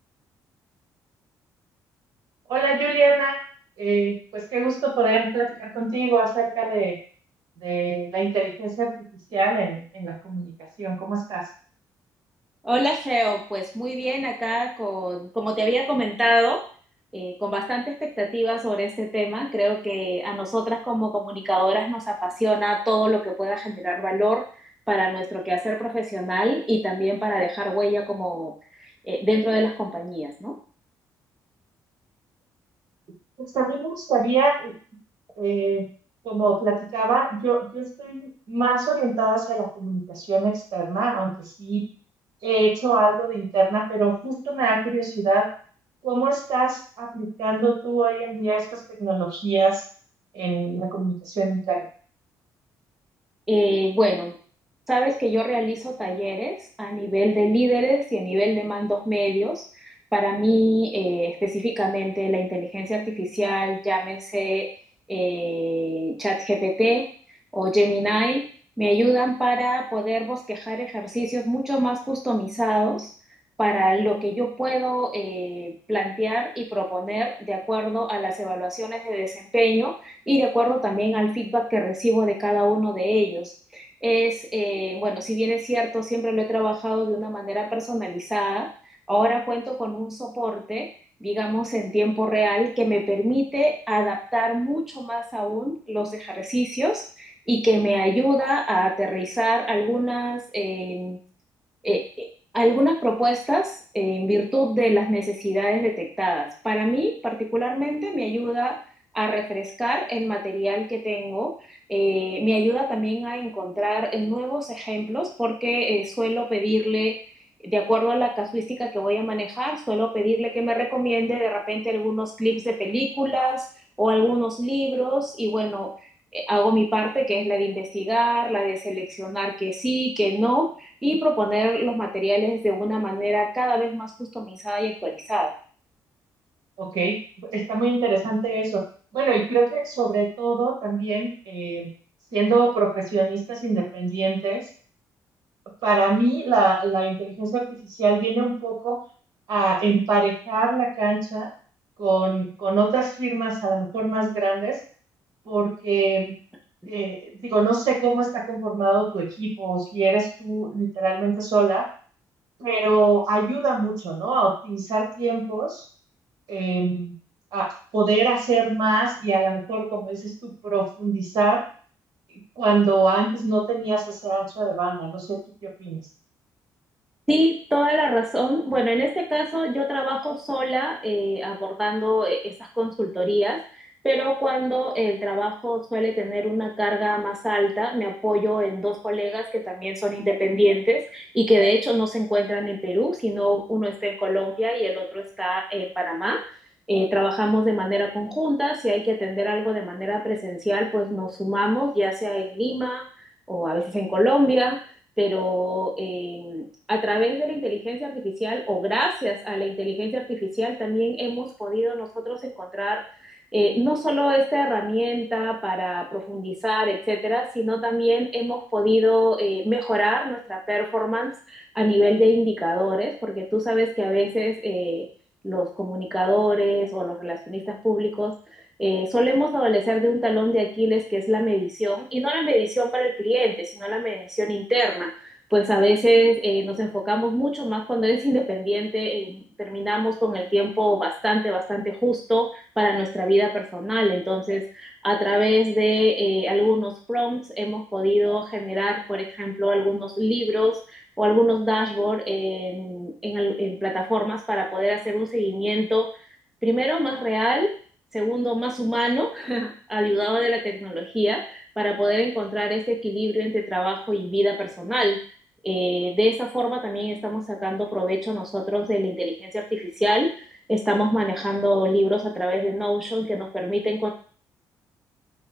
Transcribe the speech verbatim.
Hola Juliana, Eh, pues qué gusto poder platicar contigo acerca de, de la inteligencia artificial en, en la comunicación. ¿Cómo estás? Hola Geo, pues muy bien acá con, como te había comentado, eh, con bastante expectativa sobre este tema. Creo que a nosotras como comunicadoras nos apasiona todo lo que pueda generar valor para nuestro quehacer profesional y también para dejar huella como eh, dentro de las compañías, ¿no? Pues también me gustaría, eh, como platicaba, yo, yo estoy más orientada hacia la comunicación externa, aunque sí he hecho algo de interna, pero justo me da curiosidad, ¿cómo estás aplicando tú hoy en día estas tecnologías en la comunicación interna? Eh, bueno, sabes que yo realizo talleres a nivel de líderes y a nivel de mandos medios. Para mí, eh, específicamente, la inteligencia artificial, llámese eh, ChatGPT o Gemini, me ayudan para poder bosquejar ejercicios mucho más customizados para lo que yo puedo eh, plantear y proponer de acuerdo a las evaluaciones de desempeño y de acuerdo también al feedback que recibo de cada uno de ellos. Es, eh, bueno, si bien es cierto, siempre lo he trabajado de una manera personalizada. Ahora cuento con un soporte, digamos, en tiempo real que me permite adaptar mucho más aún los ejercicios y que me ayuda a aterrizar algunas, eh, eh, algunas propuestas en virtud de las necesidades detectadas. Para mí, particularmente, me ayuda a refrescar el material que tengo, eh, me ayuda también a encontrar nuevos ejemplos porque eh, suelo pedirle, de acuerdo a la casuística que voy a manejar, suelo pedirle que me recomiende de repente algunos clips de películas o algunos libros y bueno, eh, hago mi parte que es la de investigar, la de seleccionar que sí, que no y proponer los materiales de una manera cada vez más customizada y actualizada. Ok, está muy interesante eso. Bueno, y creo que sobre todo también eh, siendo profesionistas independientes, para mí la, la inteligencia artificial viene un poco a emparejar la cancha con, con otras firmas a lo mejor más grandes, porque eh, digo, no sé cómo está conformado tu equipo, si eres tú literalmente sola, pero ayuda mucho, ¿no? A optimizar tiempos, eh, a poder hacer más y a lo mejor, como dices tú, profundizar cuando antes no tenías ese ancho de banda. No sé, ¿tú qué opinas? Sí, toda la razón. Bueno, en este caso yo trabajo sola eh, abordando eh, esas consultorías, pero cuando el trabajo suele tener una carga más alta, me apoyo en dos colegas que también son independientes y que de hecho no se encuentran en Perú, sino uno está en Colombia y el otro está en Panamá. Eh, trabajamos de manera conjunta, si hay que atender algo de manera presencial, pues nos sumamos, ya sea en Lima o a veces en Colombia, pero eh, a través de la inteligencia artificial o gracias a la inteligencia artificial también hemos podido nosotros encontrar eh, no solo esta herramienta para profundizar, etcétera, sino también hemos podido eh, mejorar nuestra performance a nivel de indicadores, porque tú sabes que a veces eh, los comunicadores o los relacionistas públicos eh, solemos adolecer de un talón de Aquiles que es la medición, y no la medición para el cliente, sino la medición interna. Pues a veces eh, nos enfocamos mucho más cuando eres independiente, eh, terminamos con el tiempo bastante, bastante justo para nuestra vida personal. Entonces, a través de eh, algunos prompts hemos podido generar, por ejemplo, algunos libros o algunos dashboards en, en, en plataformas para poder hacer un seguimiento, primero más real, segundo más humano, ayudado de la tecnología, para poder encontrar ese equilibrio entre trabajo y vida personal. Eh, de esa forma también estamos sacando provecho nosotros de la inteligencia artificial, estamos manejando libros a través de Notion que nos permiten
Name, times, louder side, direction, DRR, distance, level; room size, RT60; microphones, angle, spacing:
voice 1, 2.5-3.4 3.8-7.0 7.6-8.9 9.3-10.5 10.8-11.4 33.5-34.7 35.4-35.9 36.2-41.8 42.4-45.5 46.0-49.8 50.3-51.8 136.8-138.8 139.1-141.9 142.3-144.6 145.8-149.0 149.5-151.5 152.0-154.8 155.4-156.3 156.9-161.8 162.6-165.8 166.5-167.1 167.5-167.7 167.9-171.6 172.6-176.0, right 3 dB, 70° right, 1 dB, 1.3 m, -23 dB
voice 2, 12.6-16.6 17.1-24.4 24.9-28.5 29.0-30.6 53.5-54.3 54.9-64.7 65.1-67.1 67.5-68.4 68.8-73.1 73.6-88.7 89.1-90.9 91.2-101.2 101.8-102.3 102.5-108.8 109.1-117.1 117.6-123.7 124.0-125.9 126.3-135.5 177.3-196.4 196.9-203.0 203.5-204.8 205.2-225.0 225.4-228.3 228.8-256.1 256.6-257.7 258.1-265.2 265.6-270.3 270.7-274.1, equal, 5° right, 0 dB, 0.5 m, -24 dB
4.2 x 2.1 x 3.9 m, 0.43 s
cardioid pair, 150°, 7 cm